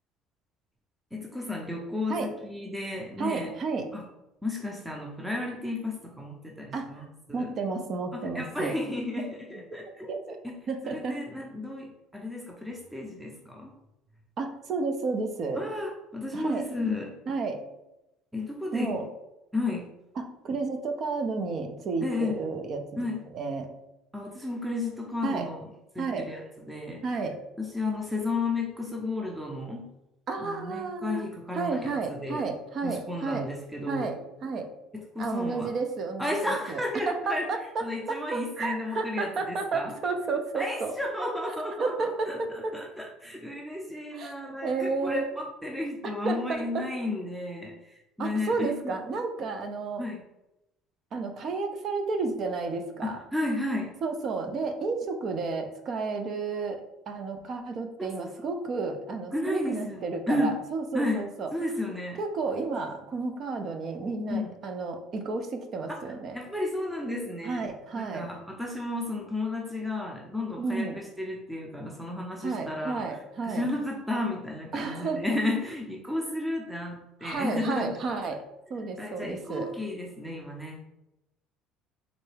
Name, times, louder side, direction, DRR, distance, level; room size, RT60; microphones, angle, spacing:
voice 1, 1.1-3.5 3.9-4.0 4.4-7.0 7.3-7.5 8.1-10.1 10.4-10.5 10.8-13.7 15.6-17.1 18.3-19.0 19.5-19.9 22.0-22.4 23.0-23.2 24.1-25.6 25.9-27.0 27.6-29.9 30.4-32.5 32.8-34.1 35.1-35.7 36.2-37.5 37.8-39.9 40.5-48.8 50.0-50.2 53.0-54.0 58.0-58.3 59.3-60.0 60.3-60.6 60.9-61.2 61.5-62.2 64.3-64.5 65.9-66.0 66.3-67.6 68.0-73.0 73.4-77.9 79.0-80.8, left 2 dB, 5° right, -1 dB, 0.6 m, -33 dB
voice 2, 3.2-3.9 6.7-7.0 7.3-8.8 9.2-9.3 9.8-10.4 10.7-11.2 14.4-15.6 16.3-16.6 17.3-17.6 18.7-19.1 20.2-23.7 25.2-25.5 26.0-26.3 27.0-27.4 30.3-31.2 31.5-33.5 33.9-34.7 35.2-40.9 41.8-42.7 44.1-44.3 44.6-45.3 46.2-46.8 48.2-50.0 51.1-53.2 54.0-61.5 62.2-66.4 67.4-68.3 70.6-71.0 72.4-73.6 74.7-75.2 77.2-78.4 78.7-79.7, right 4 dB, 50° right, 6 dB, 0.5 m, -32 dB
3.8 x 2.3 x 3.3 m, 0.93 s
supercardioid pair, 95°, 0 cm